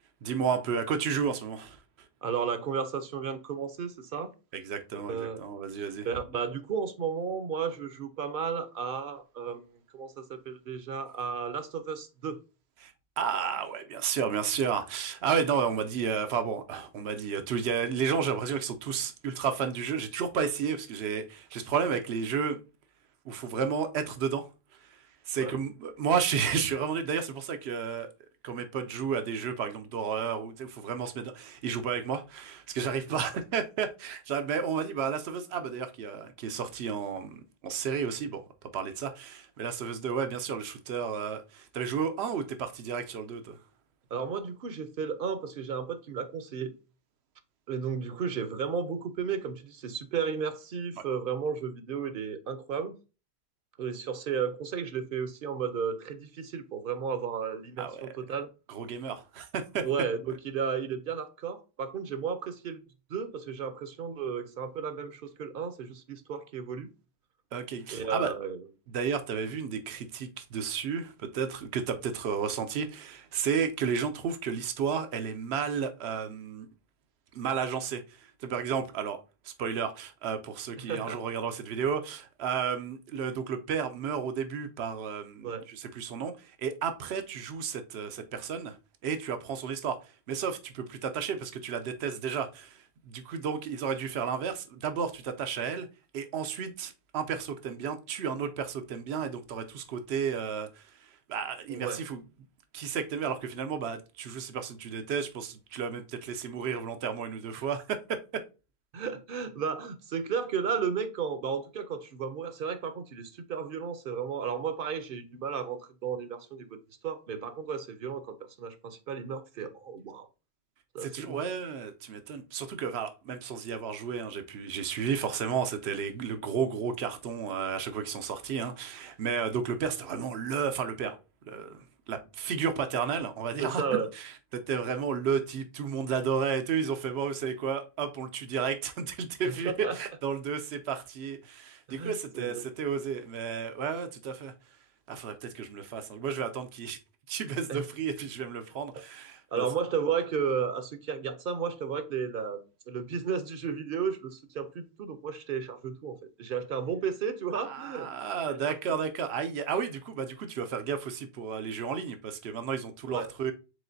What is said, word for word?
Dis-moi un peu, à quoi tu joues en ce moment? Alors la conversation vient de commencer, c'est ça? Exactement, Euh, exactement. Vas-y, vas-y. Super. Bah, du coup, en ce moment, moi, je joue pas mal à, euh, comment ça s'appelle déjà? À Last of Us deux. Ah ouais, bien sûr, bien sûr. Ah ouais, non, on m'a dit, euh, enfin bon, on m'a dit, euh, tout, il y a, les gens, j'ai l'impression qu'ils sont tous ultra fans du jeu. J'ai toujours pas essayé parce que j'ai, j'ai ce problème avec les jeux où il faut vraiment être dedans. C'est que Ouais. m- moi, je suis, je suis vraiment nul. D'ailleurs, c'est pour ça que euh, quand mes potes jouent à des jeux, par exemple d'horreur, où tu sais, il faut vraiment se mettre dedans, ils jouent pas avec moi parce que j'arrive pas. J'arrive- mais on m'a dit, bah Last of Us, ah bah d'ailleurs qui, a- qui est sorti en, en série aussi. Bon, on va pas parler de ça. Mais Last of Us deux, ouais, bien sûr, le shooter. euh, T'avais joué au un ou t'es parti direct sur le deux, toi? Alors moi, du coup, j'ai fait le un parce que j'ai un pote qui me l'a conseillé. Et donc, du coup, j'ai vraiment beaucoup aimé. Comme tu dis, c'est super immersif. Ouais. Euh, vraiment, le jeu vidéo, il est incroyable. Et sur ces euh, conseils, je l'ai fait aussi en mode euh, très difficile pour vraiment avoir euh, Ah l'immersion ouais, totale. gros gamer. Ouais, donc il a, il est bien hardcore. Par contre, j'ai moins apprécié le deux parce que j'ai l'impression de, que c'est un peu la même chose que le un, c'est juste l'histoire qui évolue. Ok. Et Ah bah, euh, d'ailleurs, t'avais vu une des critiques dessus, peut-être, que t'as peut-être euh, ressenti, c'est que les gens trouvent que l'histoire, elle est mal, euh, mal agencée. C'est par exemple, alors, spoiler, euh, pour ceux qui un jour regarderont cette vidéo, euh, le, donc le père meurt au début par, euh, ouais, je sais plus son nom, et après tu joues cette, euh, cette personne, et tu apprends son histoire. Mais sauf, tu peux plus t'attacher parce que tu la détestes déjà. Du coup, donc, ils auraient dû faire l'inverse. D'abord, tu t'attaches à elle, et ensuite, un perso que t'aimes bien tue un autre perso que t'aimes bien, et donc t'aurais tout ce côté euh, bah, ouais. immersif ou qui sait que t'aimes bien, alors que finalement, bah, tu joues ces personnes que tu détestes. Je pense que tu l'as même peut-être laissé mourir volontairement une ou deux fois. Bah, c'est clair que là, le mec, quand, bah, en tout cas, quand tu le vois mourir, c'est vrai que par contre, il est super violent. C'est vraiment. Alors, moi, pareil, j'ai eu du mal à rentrer dans l'immersion au niveau de l'histoire. Mais par contre, ouais, c'est violent quand le personnage principal il meurt. Tu fais oh, waouh, c'est C'est assez toujours, ouf. ouais, tu m'étonnes. Surtout que, enfin, alors, même sans y avoir joué, hein, j'ai pu, j'ai suivi forcément. C'était les, le gros gros carton euh, à chaque fois qu'ils sont sortis. Hein. Mais euh, donc le père, c'était vraiment le, enfin le père, le- la figure paternelle, on va C'est dire. ça, ouais. C'était vraiment le type, tout le monde l'adorait et tout. Ils ont fait bon, vous savez quoi, hop, on le tue direct dès le début. Dans le deux, c'est parti. Du coup, C'est c'était, exact. c'était osé. Mais ouais, ouais, tout à fait. Ah, faudrait peut-être que je me le fasse. Hein. Moi, je vais attendre qu'il qu'il baisse de prix et puis je vais me le prendre. Alors, Parce- moi, je t'avouerais que, à ceux qui regardent ça, moi, je t'avouerais que les- la- le business du jeu vidéo, je le soutiens plus du tout. Donc, moi, je télécharge tout, en fait. J'ai acheté un bon P C, tu vois. Ah, d'accord, d'accord. Ah, y- ah oui, du coup, bah, du coup, tu vas faire gaffe aussi pour euh, les jeux en ligne parce que maintenant, ils ont tous leurs Ouais. trucs.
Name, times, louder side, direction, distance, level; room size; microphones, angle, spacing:
voice 1, 0.2-1.8 4.5-6.1 12.8-22.6 23.3-24.5 24.8-25.0 25.3-28.1 28.4-38.4 38.7-43.6 51.0-51.1 57.8-58.1 58.7-59.8 67.5-68.3 68.9-76.7 77.3-79.2 79.4-88.8 89.0-90.0 90.3-95.9 96.1-100.8 101.3-102.2 102.7-108.4 121.0-131.2 131.5-133.8 134.1-144.5 145.1-147.0 147.3-149.7 157.7-163.5, right 6 dB, 90° right, 0.9 m, -32 dB
voice 2, 2.2-4.3 4.9-5.4 5.7-12.4 25.4-25.5 44.1-46.7 47.7-52.9 53.8-58.5 59.8-62.8 63.1-66.9 67.9-68.6 80.8-81.2 85.4-85.6 101.7-102.0 108.9-116.8 117.0-120.3 120.9-121.4 133.6-134.1 139.4-139.5 139.8-140.0 141.9-142.6 147.7-147.8 149.0-149.1 149.5-158.1 158.5-158.6 163.1-163.3, right 6 dB, 65° right, 0.7 m, -33 dB
4.9 x 3.8 x 2.6 m
omnidirectional pair, 1.1 m